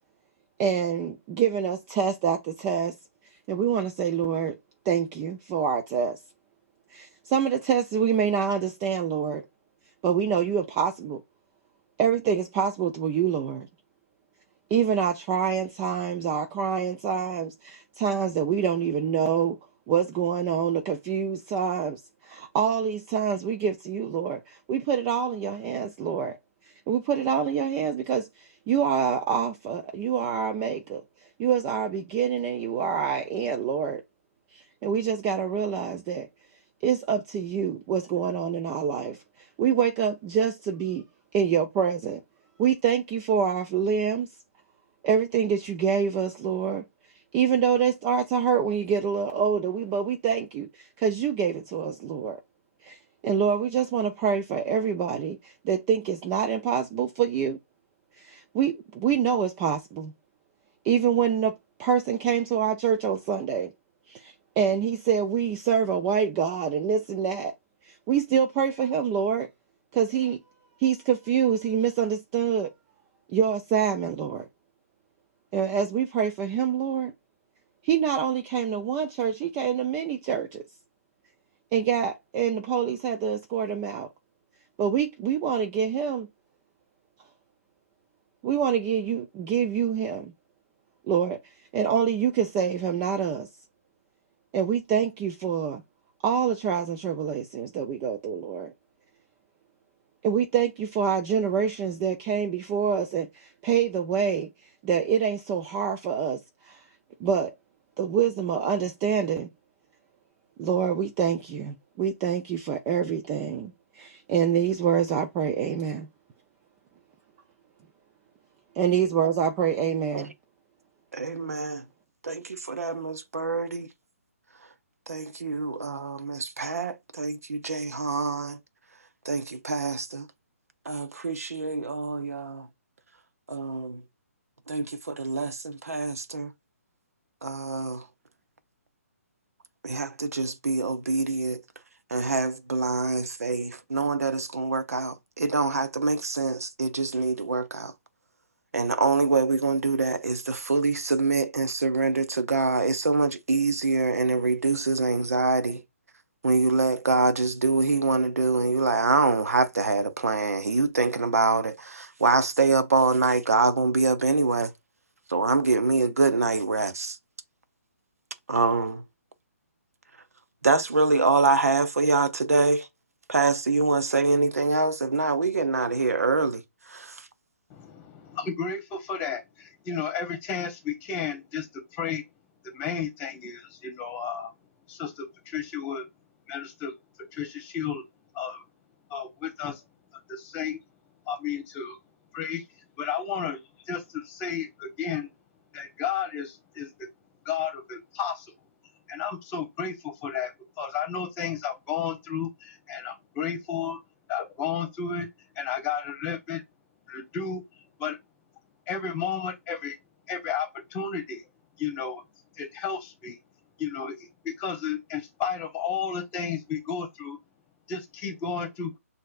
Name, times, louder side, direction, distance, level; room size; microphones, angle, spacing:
voice 1, 0.6-2.9 3.5-4.6 4.9-6.2 6.9-9.4 10.0-11.2 12.0-13.7 14.7-19.6 19.9-26.4 26.9-31.0 31.4-34.0 34.5-36.3 36.8-41.0 41.3-42.2 42.6-44.3 45.0-46.8 47.3-52.4 52.8-57.6 58.2-60.1 60.8-63.7 64.1-67.5 67.8-69.5 69.9-70.4 70.8-72.7 73.3-74.5 75.5-77.1 77.8-80.6 81.7-84.1 84.8-86.3 88.4-90.3 91.1-91.4 91.7-93.5 94.5-95.8 96.2-98.7 100.2-104.5 104.8-106.8 107.2-107.5 108.0-109.5 110.6-116.1 118.8-120.3, right 8 dB, 20° right, 0.5 m, -26 dB
voice 2, 121.1-121.8 122.2-123.9 125.1-128.6 129.2-130.3 130.9-132.7 133.5-134.0 134.7-136.5 137.4-138.0 139.8-141.6 142.1-147.9 148.7-155.8 156.4-164.7 165.3-167.2 168.5-169.0 170.6-172.9 173.3-176.6 176.9-177.2, right 3 dB, 75° right, 0.7 m, -25 dB
voice 3, 177.7-182.2 182.6-184.5 184.9-186.1 186.5-188.0 188.3-188.6 189.1-189.8 190.1-190.8 191.2-192.0 192.3-195.3 195.7-197.1 197.4-198.5 199.1-200.5 200.8-204.0 204.3-206.6 207.1-208.2 208.9-210.0 210.3-211.5 211.8-212.2 212.5-213.4 213.8-217.4 217.9-219.0, left 7 dB, 20° left, 1.4 m, -33 dB
7.4 x 2.8 x 2.4 m
figure-of-eight pair, 135°, 8 cm